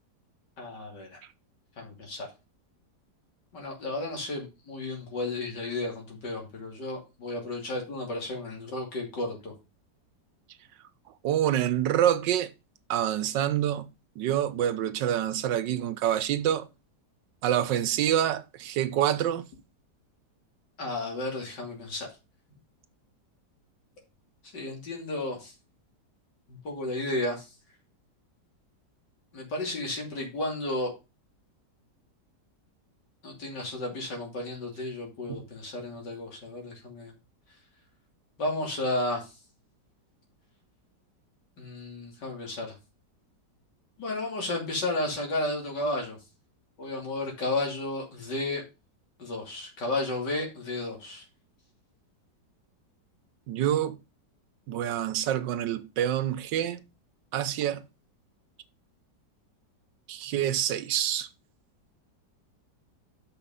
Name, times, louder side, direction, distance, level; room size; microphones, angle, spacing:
voice 1, 0.6-1.2 1.8-2.3 3.5-9.5 20.8-22.1 24.5-25.5 26.5-27.5 29.3-30.9 33.2-37.1 38.4-39.3 41.6-42.8 44.0-46.2 46.8-48.6 49.2-51.2, left 2 dB, 75° left, 3.4 m, -33 dB
voice 2, 11.2-12.5 12.9-13.9 14.2-16.6 17.4-19.4 35.3-35.4 53.5-54.0 54.7-56.8 57.3-57.8 60.1-61.3, right 11 dB, 85° right, 1.4 m, -26 dB
6.5 x 5.9 x 5.6 m
omnidirectional pair, 1.9 m